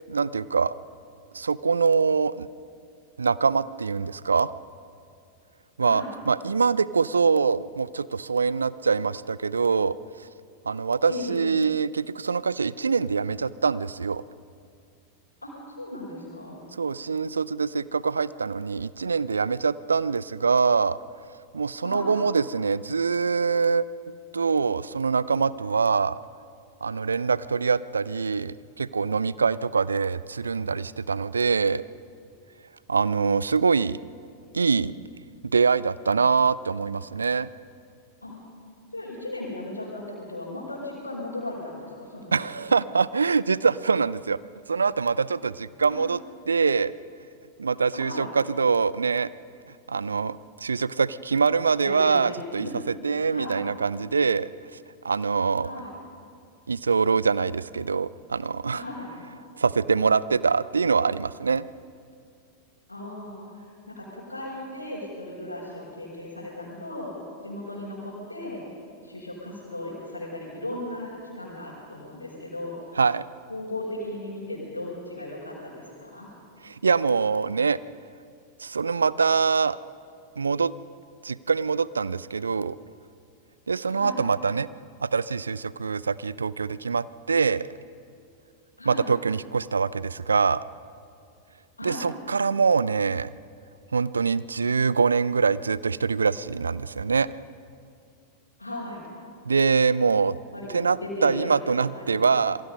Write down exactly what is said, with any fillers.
なんていうかそこの仲間っていうんですかは、まあ、今でこそもうちょっと疎遠になっちゃいましたけど、あの私結局その会社いちねんで辞めちゃったんですよ。そう、新卒でせっかく入ったのにいちねんで辞めちゃったんですが、もうその後もですね、ずっとその仲間とはあの連絡取り合ったり、結構飲み会とかでつるんだりしてたので、あのすごいいい出会いだったなって思いますね。実はそうなんですよ。その後またちょっと実家戻ってまた就職活動ね、あの就職先決まるまではちょっといさせてみたいな感じで、あの居候じゃないですけど、あのさせてもらってたっていうのはありますね。はい。合法的に見てどっちが良かったですか？いやもうね、それまた戻っ実家に戻ったんですけど、でその後またね、新しい就職先東京で決まってまた東京に引っ越したわけですが、でそっからもうね、本当にじゅうごねんぐらいずっと一人暮らしなんですよね。でもうってなった今となっては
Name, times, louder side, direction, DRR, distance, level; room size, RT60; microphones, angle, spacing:
voice 1, 0.1-0.7 1.3-2.5 3.2-4.5 5.8-9.9 10.7-14.2 16.8-21.0 21.5-23.8 24.3-26.2 26.8-31.8 32.9-34.0 34.5-34.9 35.4-37.5 42.3-44.4 44.7-46.2 46.5-46.9 47.6-49.3 49.9-52.7 53.0-54.5 55.0-55.7 56.7-58.8 59.6-61.7 73.0-73.2 76.6-77.8 78.6-79.8 80.4-80.7 81.2-82.8 83.7-84.7 85.0-87.6 88.9-90.6 91.8-93.3 93.9-97.3 99.5-100.4 100.7-102.6, right 5 dB, 75° right, 19 dB, 0.5 m, -24 dB
voice 2, 5.8-6.1 11.1-11.5 15.4-16.6 21.8-22.1 38.2-38.4 38.9-42.5 45.9-46.0 47.9-48.3 51.8-52.7 53.3-53.6 55.6-55.9 58.7-59.1 62.9-67.1 67.4-68.6 69.0-73.0 73.5-76.3 83.9-84.2 88.8-89.1 91.8-92.0 98.6-99.0 100.5-101.3 101.8-102.3, left 1 dB, 80° left, -7 dB, 5.3 m, -36 dB
27.0 x 23.0 x 5.4 m, 2.3 s
figure-of-eight pair, 90°, 0 cm